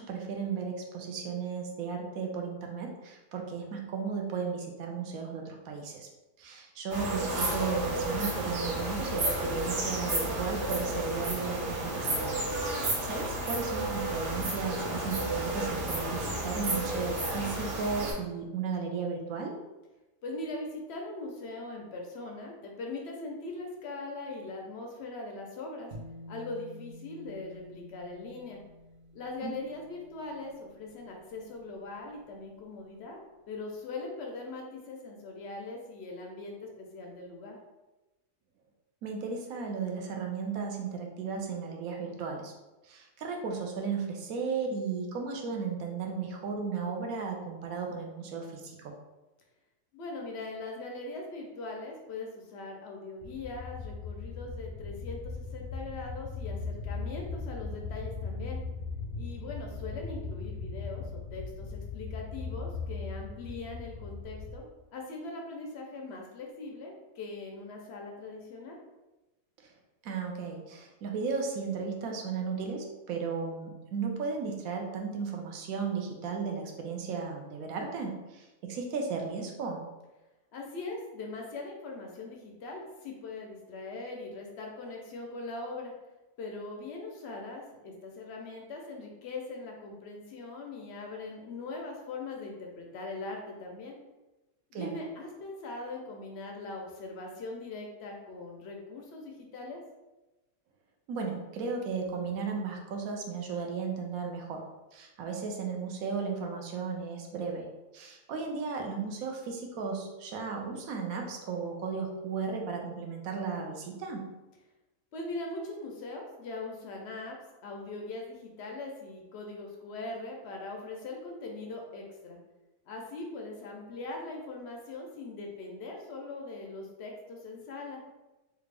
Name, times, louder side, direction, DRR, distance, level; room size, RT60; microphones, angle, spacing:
voice 1, 0.0-6.1 6.4-12.4 12.7-19.6 29.4-29.5 39.0-42.5 42.8-48.9 69.6-69.7 70.0-79.8 94.7-95.0 101.1-104.6 104.9-107.7 107.9-114.3, right 5 dB, 70° right, 2 dB, 1.0 m, -35 dB
sound 1, 6.9-18.1, right 1 dB, 85° right, 1.5 m, -32 dB
voice 2, 20.2-25.9 26.3-28.6 29.1-33.2 33.5-37.6 49.9-58.6 59.2-64.6 64.9-68.8 80.5-85.9 86.4-94.0 94.7-99.8 115.1-117.4 117.6-122.4 122.9-128.0, left 3 dB, 70° left, 1 dB, 0.6 m, -41 dB
sound 2, 25.9-32.5, equal, 45° right, 0.6 m, -51 dB
sound 3, 53.2-64.6, left 4 dB, 85° left, 1.2 m, -38 dB
3.3 x 2.5 x 3.2 m, 1.1 s
omnidirectional pair, 1.7 m